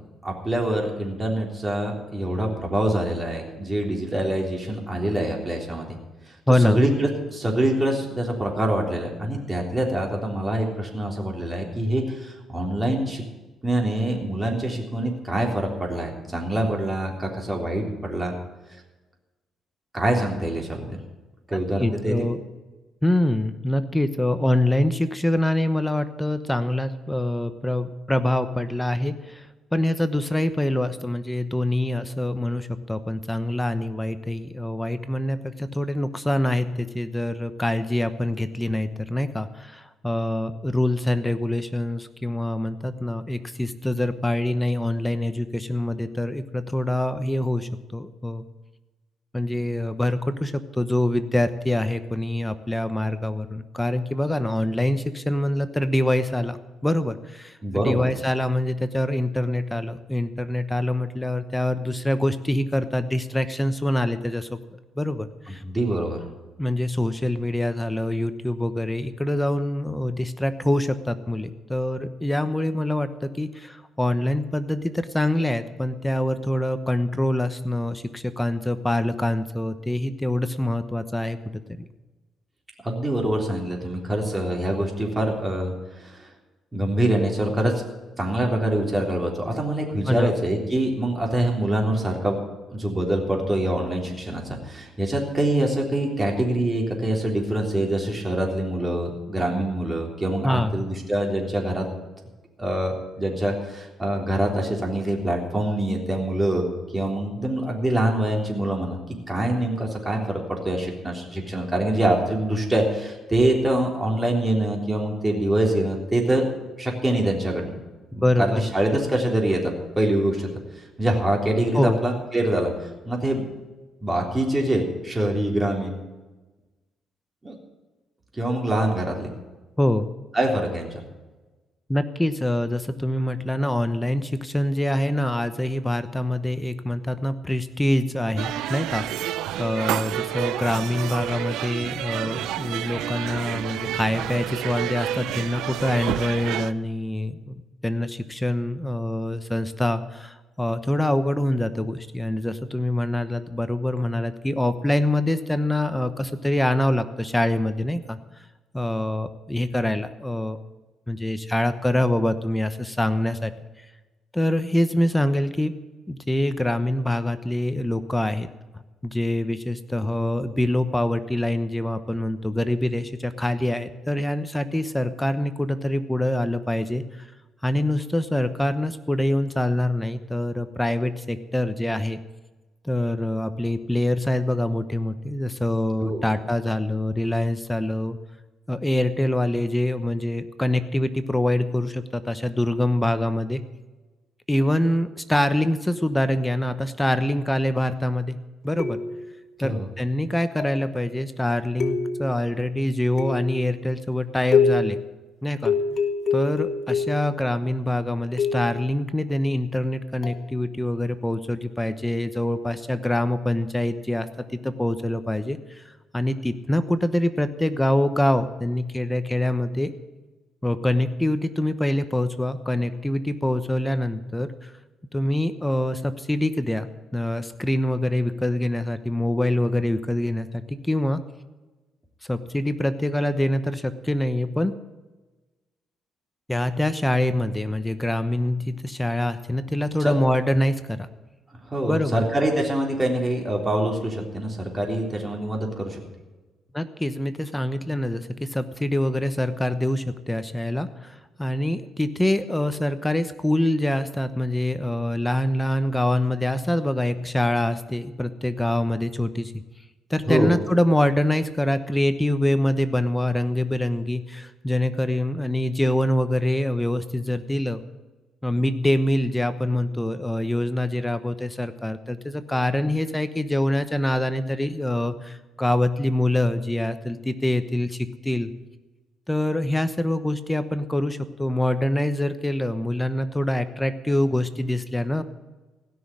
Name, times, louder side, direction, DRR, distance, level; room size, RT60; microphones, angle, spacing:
voice 1, 0.2-6.0 6.6-13.2 13.6-18.3 19.9-21.0 21.5-22.3 57.6-58.0 65.6-66.2 82.8-85.7 86.0-86.2 86.7-87.7 88.2-92.4 92.7-101.9 102.6-106.7 106.9-109.0 109.3-116.4 116.8-117.7 118.1-120.5 121.0-122.7 123.0-123.4 124.0-125.9 127.4-127.5 128.3-129.3 130.3-131.0 186.0-186.3 199.6-199.9 240.0-240.1 241.7-246.0 260.3-260.5, right 1 dB, 20° right, 0 dB, 3.4 m, -25 dB
voice 2, 6.5-6.8 21.5-22.4 23.0-29.5 29.7-48.4 49.3-56.6 56.8-64.6 65.0-65.6 66.6-81.9 90.1-90.3 100.4-100.8 118.2-118.7 121.7-122.0 129.8-130.1 131.9-147.5 147.8-158.2 158.7-160.6 161.1-163.5 164.3-165.7 166.1-168.5 168.7-177.3 177.6-182.2 182.8-188.2 188.7-193.6 194.5-198.4 198.6-199.0 199.6-205.0 205.4-205.7 206.3-219.9 220.6-224.7 225.1-231.2 232.3-234.7 236.5-241.1 241.9-242.2 246.7-259.5 260.1-267.8 268.4-278.5 279.3-285.2, left 1 dB, 10° left, 11 dB, 0.9 m, -25 dB
sound 1, 138.4-146.7, right 12 dB, 85° right, 0.4 m, -29 dB
sound 2, 198.8-199.3 200.6-200.9 201.8-202.4 203.2-203.7 204.5-205.0 205.6-207.3 208.4-208.8 210.2-210.5, left 5 dB, 50° left, 1.4 m, -24 dB
16.5 x 6.3 x 9.8 m, 1.2 s
cardioid pair, 90°, 0 cm